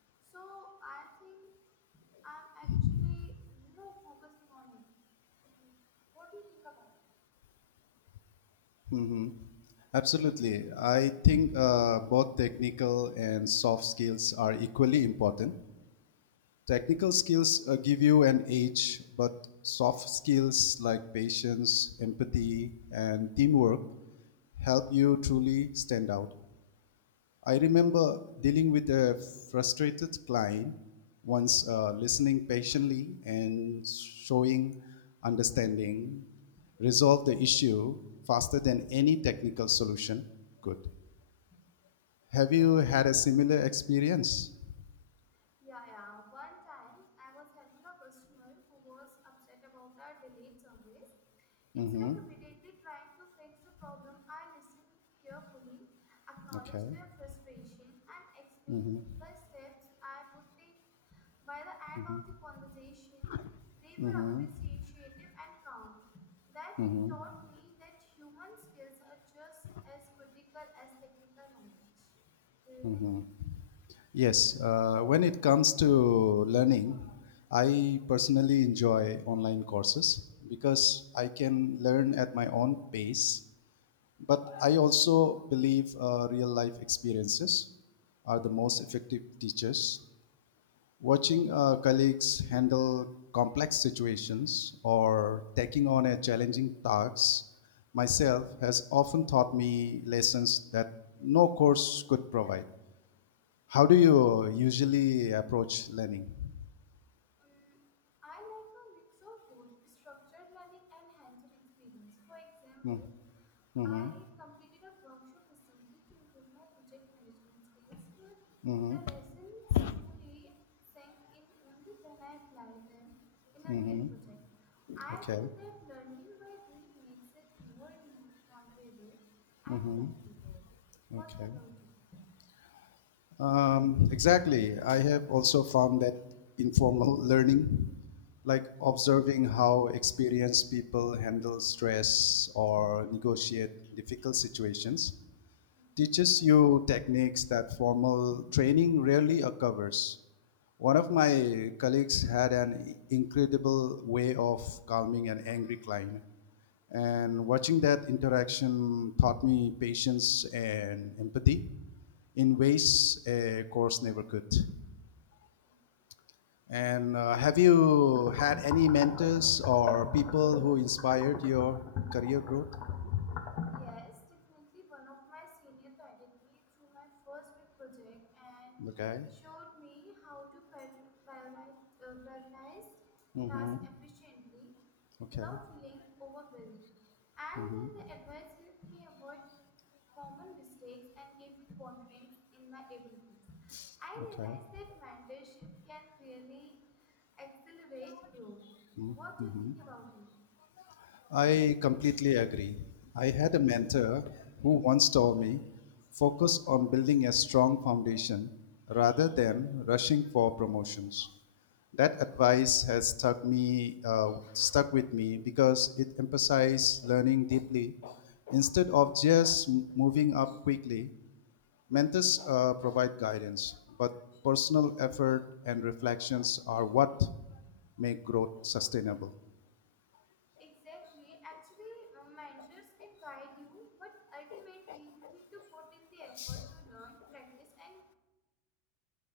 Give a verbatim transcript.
So I think I'm actually, you know, focusing on it. What do you think about it? Hmm. Absolutely. I think uh, both technical and soft skills are equally important. Technical skills uh, give you an edge, but soft skills like patience, empathy, and teamwork help you truly stand out. I remember dealing with a frustrated client once, uh, listening patiently and showing understanding resolved the issue faster than any technical solution could. Have you had a similar experience? Yeah, yeah. One time I was helping a customer who was upset about a delayed service. Instead of Mm-hmm. immediately trying to fix the problem, I listened carefully, acknowledged Okay. their frustration, and explained the steps I would take. By the end of the conversation, they were appreciative and calm. That taught me that human skills are just as critical as technical knowledge. Do you think? Yes, uh, when it comes to learning, I personally enjoy online courses because I can learn at my own pace. But I also believe uh, real life experiences are the most effective teachers. Watching uh, colleagues handle complex situations or taking on a challenging task myself has often taught me lessons that no course could provide. How do you usually approach learning? Um, I like a mix of both structured learning and hands-on experience. For example, I completed a workshop recently to improve my project management skills, but the lessons truly sank in only when I applied them in a real project. I Okay. think that learning by doing makes it more memorable and practical. What Okay. about you? Um, exactly. I have also found that informal learning, like observing how experienced people handle stress or negotiate difficult situations, teaches you techniques that formal training rarely covers. One of my colleagues had an incredible way of calming an angry client, and watching that interaction taught me patience and empathy in ways a course never could. And uh, have you had any mentors or people who inspired your career growth? Yes, definitely. One of my senior guided me through my first big project and Okay. showed me how to prior- prioritize, uh, prioritize tasks Mm-hmm. efficiently Okay. without feeling overwhelmed. And then the advice helped me avoid common mistakes and gave me confidence in my abilities. I Okay. realized that mentorship can really accelerate growth. What do you think about it? I completely agree. I had a mentor who once told me focus on building a strong foundation rather than rushing for promotions. That advice has stuck me uh, stuck with me because it emphasized learning deeply instead of just m- moving up quickly. Mentors uh, provide guidance, but personal effort and reflections are what make growth sustainable. Exactly. Actually, uh, mentors can guide you, but ultimately you need to put in the effort to learn, practice, and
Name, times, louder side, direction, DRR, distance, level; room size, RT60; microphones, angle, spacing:
voice 1, 0.3-1.5 2.2-2.7 3.0-4.8 6.2-6.9 27.5-27.7 45.6-51.1 51.8-53.5 53.8-54.6 55.2-55.8 56.3-58.9 59.2-59.7 60.0-60.7 61.4-63.2 63.8-66.0 66.5-66.8 67.1-67.9 68.2-69.5 69.8-70.0 70.5-70.9 71.4-71.7 72.7-73.0 107.4-107.7 108.2-109.7 110.1-113.1 113.8-115.2 115.7-115.8 116.1-116.7 116.9-118.3 118.9-119.6 119.9-120.5 121.0-123.1 123.5-124.4 125.0-129.1 129.6-130.1 130.4-130.6 131.2-131.7 145.7-145.8 173.7-174.1 174.5-176.1 176.4-176.5 176.8-177.4 177.8-178.8 179.4-180.9 181.3-181.7 182.0-182.8 183.5-184.7 185.3-186.8 187.4-189.4 190.2-191.5 191.8-192.3 192.5-193.4 194.0-196.7 197.4-198.6 199.1-200.3 203.6-203.7 206.8-206.9 230.6-235.8 236.1-237.5 237.8-238.1, left 2 dB, 20° left, 4 dB, 1.8 m, -52 dB
voice 2, 2.7-3.2 8.9-9.3 9.9-15.5 16.7-19.3 19.6-23.8 24.6-26.3 27.5-30.7 31.2-34.7 35.2-36.2 36.8-38.0 38.3-40.2 40.6-40.8 42.3-44.5 51.7-52.2 56.7-56.9 58.7-59.0 62.1-62.2 63.3-63.5 64.0-64.5 66.8-67.1 72.8-73.6 74.1-77.1 77.5-83.4 84.3-87.7 88.3-90.0 91.0-93.1 93.3-97.4 97.9-100.9 101.2-102.6 103.7-106.5 112.8-113.0 113.7-114.1 118.6-119.0 119.7-120.0 123.7-124.1 124.9-125.0 125.3-125.5 129.7-130.1 131.1-131.5 133.4-136.2 136.6-137.9 138.4-145.1 146.0-150.2 150.8-156.2 156.9-161.6 162.4-164.7 166.7-171.8 172.1-172.6 178.8-179.3 183.3-183.8 185.4-185.5 193.7-193.9 199.0-199.1 199.6-199.7 201.3-202.8 203.1-205.6 206.2-208.5 208.9-211.3 211.9-218.2 218.5-221.1 221.9-224.1 224.4-227.3 228.0-229.3 234.9-235.0 235.2-235.3 236.4-236.6, left 11 dB, 90° left, 17 dB, 0.3 m, -28 dB
sound 1, 168.1-173.9, left 8 dB, 60° left, 0.9 m, -38 dB
10.0 x 5.5 x 5.0 m, 1.0 s
supercardioid pair, 125°, 0 cm